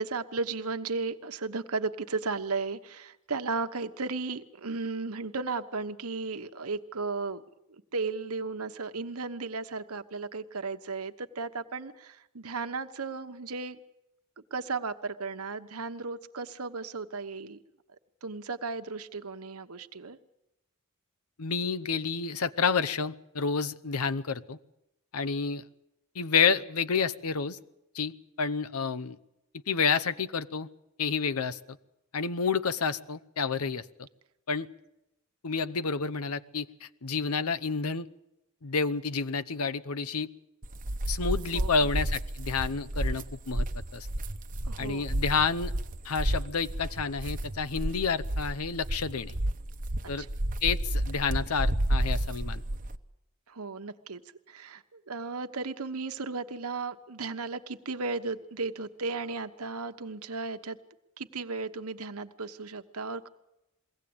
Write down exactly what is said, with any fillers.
जसं आपलं जीवन जे असं धकाधकीचं चाललंय, त्याला काहीतरी अं, म्हणतो ना आपण, की एक अ, तेल देऊन असं इंधन दिल्यासारखं आपल्याला काही करायचंय, तर त्यात आपण ध्यानाचं म्हणजे क कसा वापर करणार? ध्यान रोज कसं बसवता येईल? तुमचा काय दृष्टिकोन आहे या गोष्टीवर? मी गेली सतरा वर्ष रोज ध्यान करतो आणि ती वेळ वेगळी असते रोजची, पण अं, किती वेळासाठी करतो हेही वेगळं असतं आणि मूड कसा असतो त्यावरही असतं. पण तुम्ही अगदी बरोबर म्हणालात, की जीवनाला इंधन देऊन ती जीवनाची गाडी थोडीशी स्मूथली हो, पळवण्यासाठी ध्यान करणं खूप महत्त्वाचं असतं. हो. आणि ध्यान हा शब्द इतका छान आहे. त्याचा हिंदी अर्थ आहे लक्ष देणे. तर अच्छा. तेच ध्यानाचा अर्थ आहे असं मी मानतो. हो, नक्कीच. अ, तरी तुम्ही सुरुवातीला ध्यानाला किती वेळ द देत होते आणि आता तुमच्या याच्यात किती वेळ तुम्ही ध्यानात बसू शकता? और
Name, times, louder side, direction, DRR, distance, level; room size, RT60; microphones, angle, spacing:
voice 1, 0.0-7.4 7.9-13.8 14.5-17.6 18.2-20.2 41.5-41.7 44.6-45.2 50.0-50.3 53.5-54.2 54.5-60.8 61.2-63.3, right 4 dB, 85° right, 9 dB, 1.1 m, -35 dB
voice 2, 21.4-24.6 25.1-25.6 26.1-27.6 27.9-28.1 28.4-29.2 29.7-30.7 31.0-31.8 32.1-33.8 34.5-34.7 35.4-38.1 38.6-40.3 41.1-43.7 43.9-44.1 44.8-45.7 46.0-49.3 50.1-50.3 50.6-52.6, left 5 dB, 85° left, 12 dB, 0.8 m, -29 dB
sound 1, 40.6-53.0, right 1 dB, 40° right, 1.0 m, -31 dB
22.5 x 17.0 x 8.7 m, 0.89 s
head